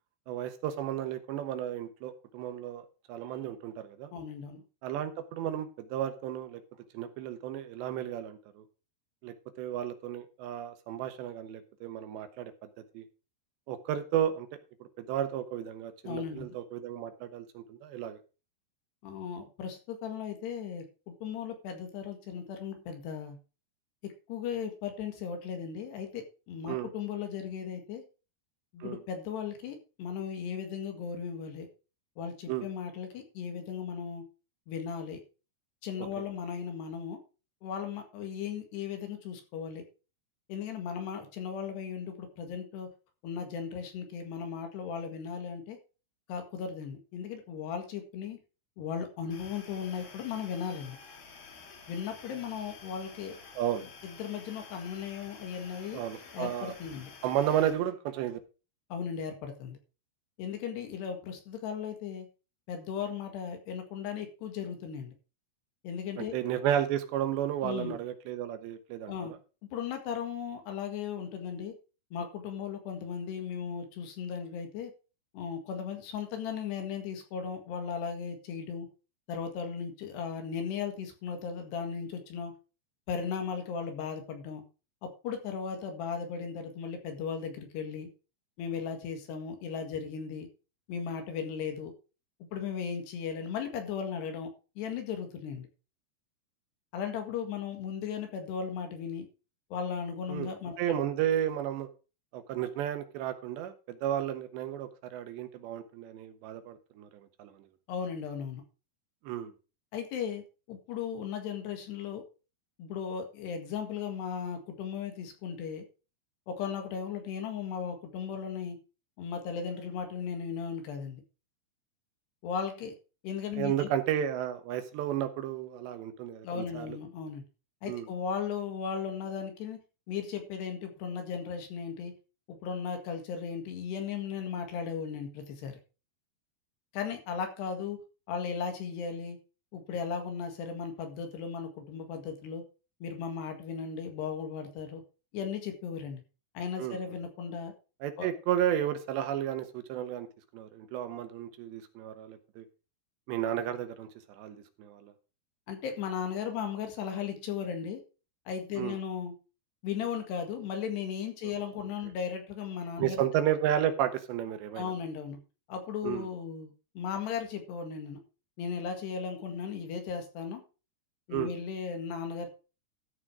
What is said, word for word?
ఆ వయసుతో సంబంధం లేకుండా మన ఇంట్లో, కుటుంబంలో చాలామంది ఉంటుంటారు గదా! అవునండి. అవును. అలాంటప్పుడు మనం పెద్దవారితోనో, లేకపోతే చిన్న పిల్లలతోని ఎలా మెలగాలంటారు? లేకపోతే వాళ్ళతోని ఆహ్, సంభాషణ గాని, లేకపోతే మనం మాట్లాడే పద్ధతి, ఒక్కరితో అంటే ఇప్పుడు పెద్దవారితో ఒక విధంగా, చిన్న అవునండి. పిల్లలతో ఒక విధంగా మాట్లాడాల్సుంటుందా? ఎలాగ? ఆహ్, ప్రస్తుత కాలంలో అయితే కుటుంబంలో పెద్ద తరం, చిన్న తరం పెద్ద ఎక్కువగా ఇంపార్టెన్స్ ఇవ్వట్లేదండి. అయితే మా హ్మ్. కుటుంబంలో జరిగేదైతే ఇప్పుడు హ్మ్. పెద్దవాళ్ళకి మనం ఏ విధంగా గౌరవం ఇవ్వాలి? వాళ్ళు హ్మ్. చెప్పే మాటలకి ఏ విధంగా మనం వినాలి? ఓకే. చిన్నవాళ్ళు మనమైన మనము వాళ్ళ మ ఏం ఏ విధంగా చూసుకోవాలి? ఎందుకంటే మన మా చిన్నవాళ్ళమయ్యుండి ఇప్పుడు ప్రెజెంట్ ఉన్న జనరేషన్‌కి మన మాటలు వాళ్ళు వినాలి అంటే క కుదరదండి. ఎందుకంటే వాళ్ళు చెప్పినయి వాళ్ళ అనుభవంతో ఉన్నయి కూడా మనం వినాలండి. విన్నప్పుడే మనం వాళ్ళకి అవును. ఇద్దరి మధ్యన ఒక అన్యోన్యం అయన్నది అవును. ఆహ్, ఏర్పడుతుందండి. సంబంధం అనేది గూడా కొంచెం ఇది అవునండి. ఏర్పడుతుంది. ఎందుకంటే ఇలా ప్రస్తుత కాలంలో అయితే పెద్దవారి మాట వినకుండానే ఎక్కువ జరుగుతున్నాయండి. ఎందుకంటే అంటే నిర్ణయాలు తీసుకోవడంలోనూ వాళ్ళని హ్మ్. అడగట్లేదు, అలా ఆ! జేయట్లేదంటారా? ఇప్పుడున్న తరం అలాగే ఉంటుందండి. మా కుటుంబంలో కొంతమంది మేము చూసిన దానికైతే ఆహ్, కొంతమంది సొంతంగానే నిర్ణయం తీసుకోవడం, వాళ్ళు అలాగే చేయడం, తర్వాత ఆళ్ళ నుంచి ఆహ్, నిర్ణయాలు తీసుకున్న తర్వాత దాని నుంచి వచ్చిన పరిణామాలకి వాళ్ళు బాధపడడం. అప్పుడు తర్వాత బాధపడిన తర్వాత మళ్ళీ పెద్దవాళ్ళ దగ్గరికెళ్ళి, "మేమిలా చేసాము, ఇలా జరిగింది, మీ మాట వినలేదు. ఇప్పుడు మేము ఏం చేయాలని" మళ్ళీ పెద్దవాళ్ళని అడగడం, ఇయన్నీ జరుగుతున్నాయండి. అలాంటప్పుడు మనం ముందుగానే పెద్దవాళ్ళ మాట విని, వాళ్ళ హ్మ్. అనుగుణంగా మనం అంటే ముందే మనం ఒక నిర్ణయానికి రాకుండా పెద్దవాళ్ళ నిర్ణయం గూడా ఒకసారి అడిగింటే బావుంటుండే అని బాధపడుతున్నారేమో చాలామంది గూడా. అవునండి. అవునవును. హ్మ్. అయితే ఇప్పుడు ఉన్న జనరేషన్‌లో ఇప్పుడు ఎగ్జాంపుల్‌గా మా కుటుంబమే తీసుకుంటే, ఒకానొక టైంలో నేను మా కుటుంబంలోని మా తల్లిదండ్రుల మాట నేను వినేవాడిని కాదండి. వాళ్ళకి ఎందుకంటే మేము చెప్ ఎందుకంటే ఆహ్, వయసులో ఉన్నప్పుడు అలాగుంటుంది గదా! అవునండి. కొన్నిసార్లు. అవును. అవునండి. అయితే హ్మ్. వాళ్ళు వాళ్ళున్నదానికి మీరు చెప్పేదేంటి? ఇప్పుడున్న జనరేషన్ ఏంటి? ఇప్పుడున్న కల్చర్ ఏంటి? ఇయన్నీ నేను మాట్లాడేవాడినండి ప్రతిసారి. కానీ అలా కాదు. ఆళ్ళిలా చెయ్యాలి. ఇప్పుడు ఎలాగున్నా సరే మన పద్ధతులు, మన కుటుంబ పద్ధతులు, మీరు మా మాట వినండి బాగుపడతారు. ఇయన్నీ చెప్పేవారండి. అయినా హ్మ్. సరే హ్మ్. వినకుండా అయితే ఒ ఎక్కువగా ఎవరి సలహాలు గాని, సూచనలు గాని తీసుకునేవారు? ఇంట్లో అమ్మ నుంచి తీసుకునేవారా? లేకపోతే మీ నాన్నగారి దగ్గర నుంచి సలహాలు తీసుకునేవాళ్ళా? అంటే మా నాన్నగారు, మా అమ్మగారు సలహాలిచ్చేవారండి. అయితే హ్మ్. నేను వినేవాడిని కాదు. మళ్ళీ నేనేం హ్మ్. చేయాలనుకుంటున్నానో ఓకే. డైరెక్ట్‌గా మా మీ నాన్నగారికి సొంత నిర్ణయాలే పాటిస్తుండే మీరేమైనా. అవునండి. అవును. అప్పుడు హ్మ్. మా అమ్మగారికి చెప్పేవాడినండి నేను. నేనిలా చేయాలనుకుంటున్నాను. ఇదే చేస్తాను. హ్మ్. నువ్వెళ్ళి నాన్నగారు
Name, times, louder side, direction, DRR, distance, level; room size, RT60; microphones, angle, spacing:
voice 1, 0.3-4.1 4.8-6.6 6.9-8.6 9.2-12.5 13.0-13.1 13.7-14.5 15.0-18.2 26.7-26.9 28.8-29.0 32.5-32.7 53.6-53.9 55.9-56.7 57.2-58.4 66.2-69.1 100.3-100.5 100.8-101.9 102.3-107.1 107.4-107.5 109.2-109.5 123.6-127.0 127.9-128.1 146.8-147.0 148.0-150.3 150.5-152.7 153.3-155.1 158.8-159.0 163.0-164.9 166.0-166.3 171.3-171.5, right 11 dB, 90° right, 9 dB, 3.4 m, -33 dB
voice 2, 4.1-4.6 16.0-16.5 19.0-23.4 24.0-28.0 28.7-31.7 32.2-34.2 34.7-35.2 35.8-37.2 37.6-39.8 40.5-42.9 43.2-45.8 46.3-48.4 48.8-51.0 51.9-53.4 54.0-56.0 56.3-57.1 58.9-59.8 60.4-62.3 62.7-65.1 65.8-66.4 67.6-68.0 69.1-69.4 69.7-71.8 72.1-74.9 75.3-78.9 79.3-82.5 83.1-84.6 85.0-88.1 88.6-90.5 90.9-91.9 92.5-94.5 94.8-95.7 96.9-99.3 99.7-100.8 107.9-108.6 109.9-112.2 112.8-115.9 116.5-118.8 119.2-121.2 122.4-122.9 123.2-123.9 126.4-127.4 127.8-129.8 130.1-132.1 132.5-135.8 136.9-138.0 138.3-139.4 139.7-142.6 143.0-145.0 145.3-146.2 146.6-147.7 148.2-148.3 155.7-158.0 158.5-159.3 159.8-163.2 164.8-165.4 165.7-168.2 168.6-170.6 171.3-172.5, left 7 dB, 75° left, 5 dB, 4.0 m, -36 dB
sound 1, 49.3-57.7, left 5 dB, 60° left, 3.9 m, -51 dB
13.5 x 6.3 x 4.8 m, 0.33 s
omnidirectional pair, 4.9 m